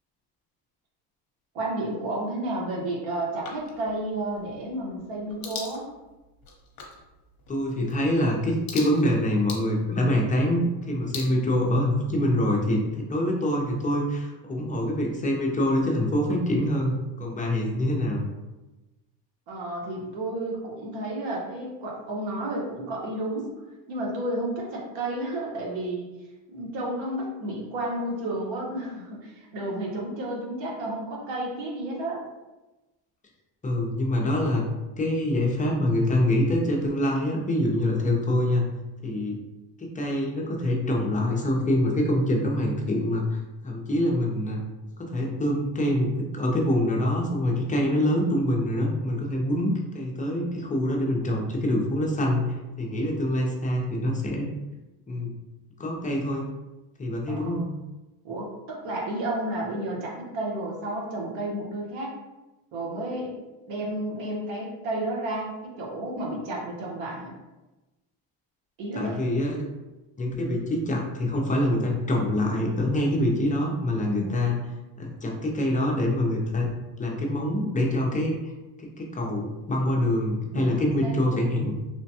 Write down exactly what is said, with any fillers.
Quan điểm của ông thế nào về việc ờ, chặt hết cây ờ, để mà mình xây metro á? Tôi thì thấy là cái cái vấn đề này mọi người đã bàn tán khi mà xây metro ở thành phố Hồ Chí Minh rồi, thì th- đối với tôi thì tôi ủng hộ cái việc xây metro để cho thành phố phát triển hơn. Còn bà thì như thế nào? Ờ, thì tôi cũng thấy là cái quả- ông nói là cũng có ý đúng, nhưng mà tôi không thích chặt cây á, tại vì trông nó mất mỹ quan môi trường quá. Đường thì trống trơn trống trác, là không có cây kiết gì hết á. Ừ, nhưng mà đó là cái giải pháp mà người ta nghĩ tới cho tương lai á. Ví dụ như là theo tôi nha, thì cái cây nó có thể trồng lại sau khi mà cái công trình đó hoàn thiện, mà thậm chí là mình à, có thể ươm cây một cái ở cái vùng nào đó, xong rồi cái cây nó lớn trung bình rồi đó, mình có thể bứng cái cây tới cái khu đó để mình trồng cho cái đường phố nó xanh. Thì nghĩ về tương lai xa thì nó sẽ ừ, có cây thôi. Thì bà thấy đúng không? Ờ, ủa, tức là ý ông là bây giờ chặt hết cây rồi sau đó trồng cây một nơi khác, rồi mới đem đem cái cây đó ra cái chỗ mà bị chặt rồi trồng lại hả? Ý là Tại vậy hả? vì á, những cái vị trí chặt thì không phải là người ta trồng lại ở ngay cái vị trí đó, mà là người ta à, chặt cái cây đó để mà người ta làm cái móng để cho cái cái cái cầu băng qua đường, hay là Ừ, cái chính xác. metro chẳng hạn.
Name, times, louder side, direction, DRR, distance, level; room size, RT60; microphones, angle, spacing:
voice 1, 1.5-5.9 19.5-23.5 23.9-26.1 26.5-32.2 57.3-57.7 58.2-62.1 62.7-63.3 63.7-67.3 68.8-69.3 74.0-74.4 80.5-81.1, right 1 dB, 70° right, -3 dB, 1.1 m, -32 dB
sound 1, 3.4-12.2, left 4 dB, 50° left, 0.8 m, -44 dB
voice 2, 7.5-18.2 33.6-34.7 35.0-38.7 39.0-39.4 39.8-43.4 43.6-44.6 45.0-52.5 52.8-54.5 55.1-55.3 55.8-56.5 57.0-57.7 68.9-69.7 70.2-74.6 75.0-78.4 78.8-81.8, left 1 dB, 20° left, -1 dB, 0.5 m, -25 dB
3.3 x 2.1 x 2.7 m, 1.1 s
cardioid pair, 110°, 46 cm